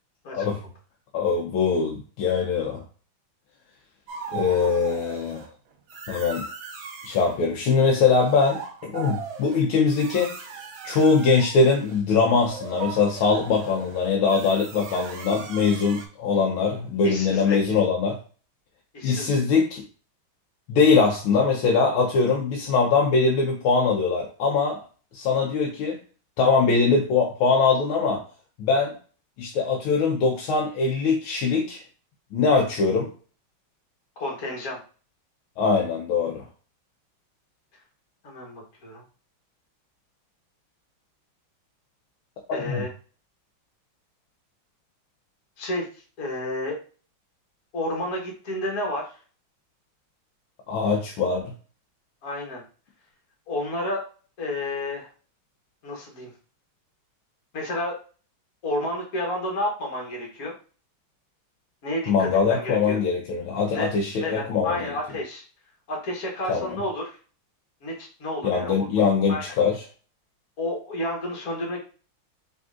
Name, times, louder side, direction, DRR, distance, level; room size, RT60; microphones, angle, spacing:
voice 1, 1.1-2.8 4.3-5.4 6.1-6.4 7.0-10.3 10.8-18.2 19.0-19.8 20.7-24.8 25.1-26.0 26.4-28.2 28.6-28.9 29.4-31.8 32.3-33.1 35.6-36.4 42.5-42.8 50.7-51.4 62.1-64.8 66.5-66.8 68.4-69.8, left 4 dB, 85° left, 0 dB, 1.6 m, -22 dB
rubbing fingers on waxed table, 4.1-5.5 5.9-7.3 7.8-16.1, right 6 dB, 75° right, 1.7 m, -39 dB
voice 2, 17.0-17.8 18.9-19.3 34.2-34.8 38.2-39.0 42.5-42.9 45.6-45.8 46.2-46.8 47.7-49.1 52.2-52.6 53.5-54.0 54.4-55.1 55.8-56.3 57.5-58.0 58.6-60.5 61.8-63.0 63.7-63.9 64.2-65.4 65.9-67.2 67.8-68.9 69.3-69.4 70.6-71.8, left 1 dB, 50° left, -1 dB, 1.5 m, -30 dB
5.2 x 3.5 x 2.4 m, 0.38 s
omnidirectional pair, 2.2 m